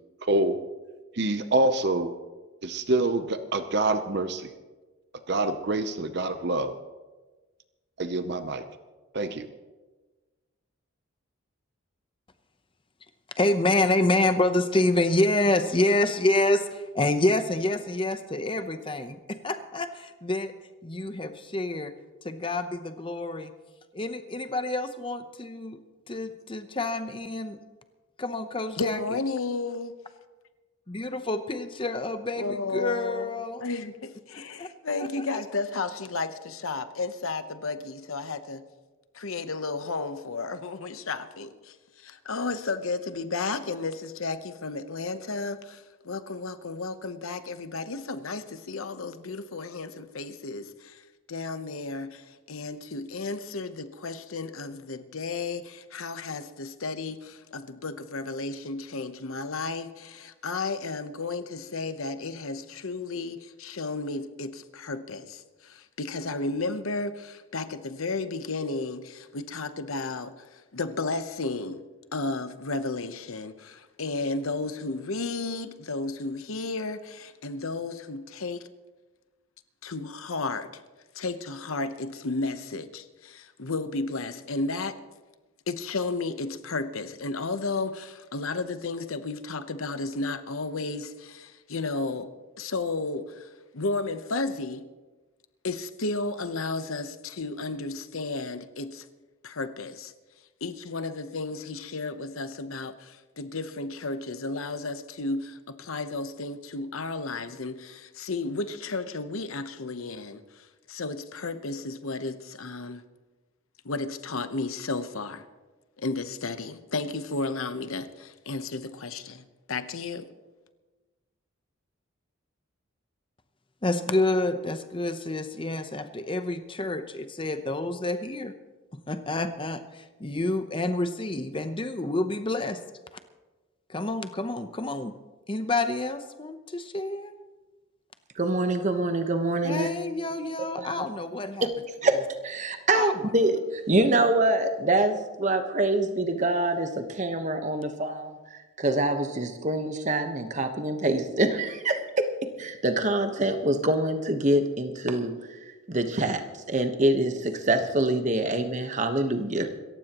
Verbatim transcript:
Cole, he also is still a God of mercy, a God of grace, and a God of love. I yield my mic. Thank you. Amen, amen, Brother Stephen. Yes, yes, yes, and yes, and yes, and yes to everything that you have shared. To God be the glory. Any anybody else want to to to chime in? Come on, Coach Good Jackie. morning. Beautiful picture of baby Oh. girl. Thank you guys. That's how she likes to shop, inside the buggy. So I had to create a little home for her when we're shopping. Oh, it's so good to be back. And this is Jackie from Atlanta. Welcome, welcome, welcome back, everybody. It's so nice to see all those beautiful and handsome faces down there. And to answer the question of the day, how has the study of the book of Revelation changed my life? I am going to say that it has truly shown me its purpose. Because I remember back at the very beginning, we talked about the blessing of Revelation, and those who read, those who hear, and those who take to heart, take to heart its message will be blessed. And that it's shown me its purpose. And although a lot of the things that we've talked about is not always, you know, so warm and fuzzy, it still allows us to understand its purpose. Each one of the things he shared with us about the different churches allows us to apply those things to our lives and see which church are we actually in. So its purpose is what it's um, what it's taught me so far in this study. Thank you for allowing me to answer the question. Back to you. That's good. That's good, sis. Yes, after every church, it said those that hear you and receive and do will be blessed. Come on, come on, come on. Anybody else want to share? Good morning, good morning, good morning. Hey, yo, yo, I don't know what happened to this. Oh, you know what? That's why praise be to God. It's a camera on the phone because I was just screenshotting and copying and pasting. The content was going to get into the chats, and it is successfully there. Amen. Hallelujah.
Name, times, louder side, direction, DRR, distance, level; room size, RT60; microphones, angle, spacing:
voice 1, 0.3-0.6 1.2-2.1 2.6-4.5 5.3-6.7 8.0-8.6 9.1-9.5, right 2 dB, 50° right, 10 dB, 0.7 m, -26 dB
voice 2, 13.4-20.5 20.8-21.9 22.2-23.5 23.9-25.8 26.1-27.6 28.2-29.0 30.9-32.4 32.7-33.6 34.6-34.7 35.0-35.2 123.8-128.6 128.9-132.8 133.9-135.1 135.5-137.3 139.6-141.7 142.9-143.1, left 2 dB, 25° left, 9 dB, 0.8 m, -28 dB
voice 3, 28.8-30.0 32.4-33.3 33.6-38.6 39.1-51.0 51.3-71.8 72.1-78.7 79.8-80.7 81.1-85.0 85.7-92.3 92.6-94.9 95.6-99.0 99.4-100.1 100.6-113.0 113.8-115.4 116.0-120.3, left 3 dB, 80° left, 11 dB, 1.0 m, -33 dB
voice 4, 138.4-139.9 140.8-141.0 142.0-142.1 142.4-148.4 148.8-152.2 152.6-155.3 155.9-156.4 156.7-159.7, right 1 dB, 35° right, 7 dB, 1.2 m, -25 dB
26.5 x 14.5 x 3.0 m, 1.2 s
head